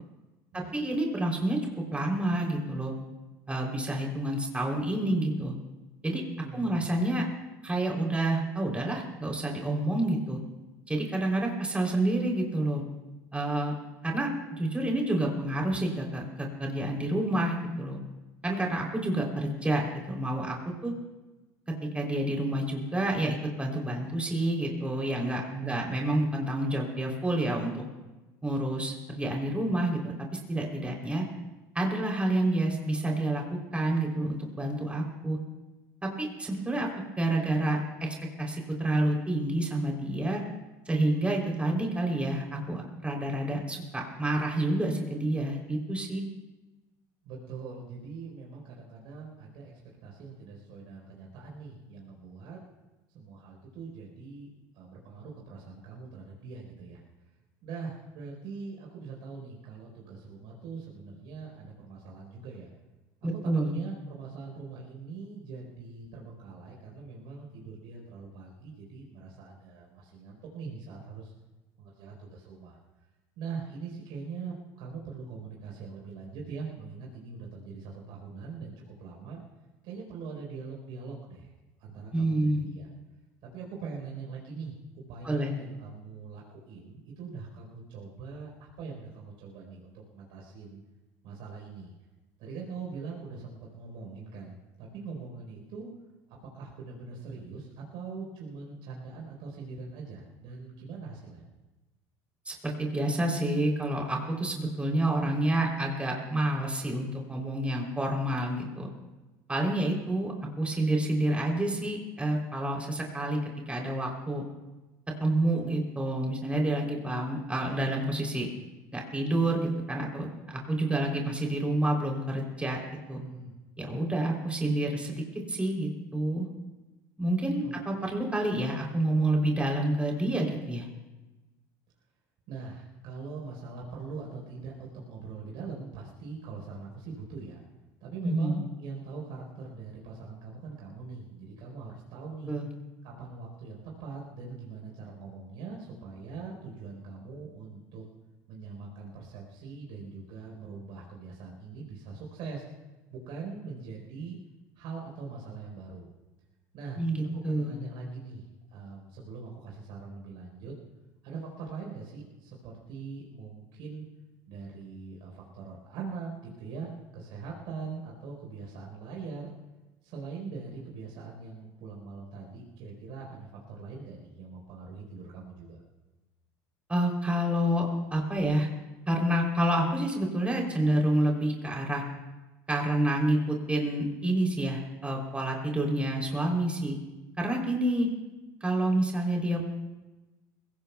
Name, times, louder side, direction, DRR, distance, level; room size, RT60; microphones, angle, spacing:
voice 1, 0.5-2.9 3.5-5.5 6.0-6.2 6.5-7.2 7.6-10.4 10.9-12.8 13.3-13.7 14.0-18.0 18.4-20.6 20.8-20.9 21.9-27.9 28.4-31.2 31.8-35.4 36.2-36.9 37.2-40.4 40.9-46.2 63.2-63.8 82.1-82.7 85.2-85.5 102.5-108.9 109.5-113.4 113.7-114.4 115.2-118.5 118.9-122.8 123.1-123.2 123.8-126.5 127.2-130.9 138.2-138.7 142.5-142.7 157.0-157.8 176.9-178.7 179.1-182.0 182.7-187.0 187.4-188.1 188.6-189.7, right 1 dB, 15° right, -1 dB, 3.4 m, -28 dB
voice 2, 6.4-6.9 25.5-25.9 47.2-52.6 53.1-54.5 54.7-57.0 57.6-62.7 63.3-71.3 71.8-72.8 73.4-79.4 79.8-81.5 81.8-82.9 83.4-84.7 85.1-90.8 91.2-91.9 92.4-95.9 96.3-101.4 123.1-123.5 127.6-127.7 128.0-128.1 132.5-137.6 138.0-142.5 143.0-148.0 148.5-152.6 153.1-154.4 154.7-156.1 156.7-157.0 157.5-160.7 161.2-164.0 164.5-169.5 170.0-175.8, right 4 dB, 65° right, -2 dB, 4.2 m, -42 dB
21.5 x 18.0 x 2.4 m, 1.1 s
supercardioid pair, 85°, 9 cm